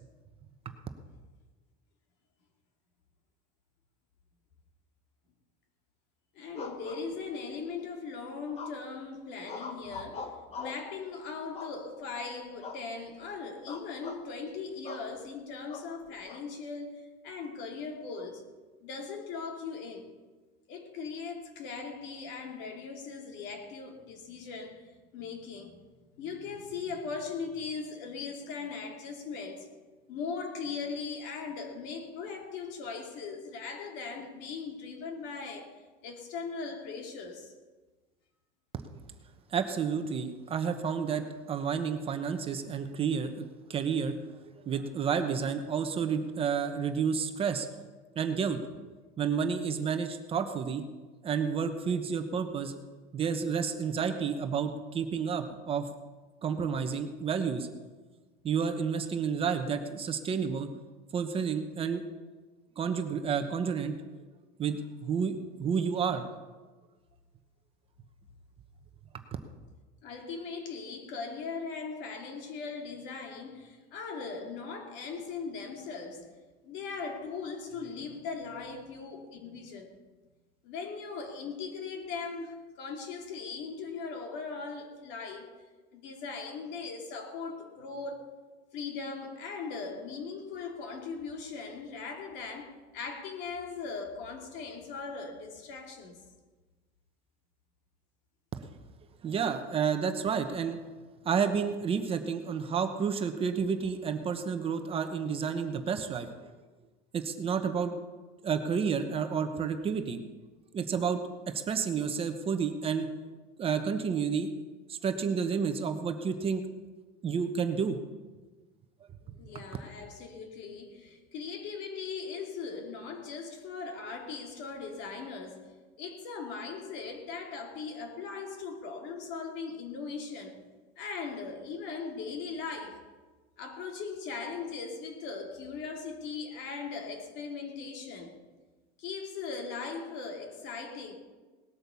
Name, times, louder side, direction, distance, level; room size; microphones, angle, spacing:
voice 1, 6.3-18.5 18.8-20.1 20.7-25.8 26.2-29.7 30.1-37.5 70.0-76.3 76.6-80.0 80.6-85.6 85.9-88.3 88.7-96.2 119.4-125.7 126.0-130.7 131.0-133.1 133.6-138.4 139.0-141.1, left 5 dB, 55° left, 2.7 m, -39 dB
sound 1, 6.5-7.6 8.6-9.0 9.5-10.9 11.5-12.1 12.6-12.9 13.2-13.3 13.7-14.2 14.8-15.1 15.7-16.4, left 4 dB, 30° left, 1.3 m, -42 dB
voice 2, 39.5-43.4 43.7-44.1 44.5-47.7 48.1-48.6 49.2-50.8 51.2-52.7 53.1-55.9 56.4-57.7 58.4-60.7 61.1-62.0 62.8-63.9 64.6-66.2 98.5-98.7 99.2-100.8 101.2-106.4 107.1-107.9 108.4-110.2 110.7-113.1 113.6-114.5 114.9-116.6 117.2-118.0, right 6 dB, 25° right, 1.0 m, -30 dB
18.5 x 8.9 x 7.0 m
cardioid pair, 155°, 21 cm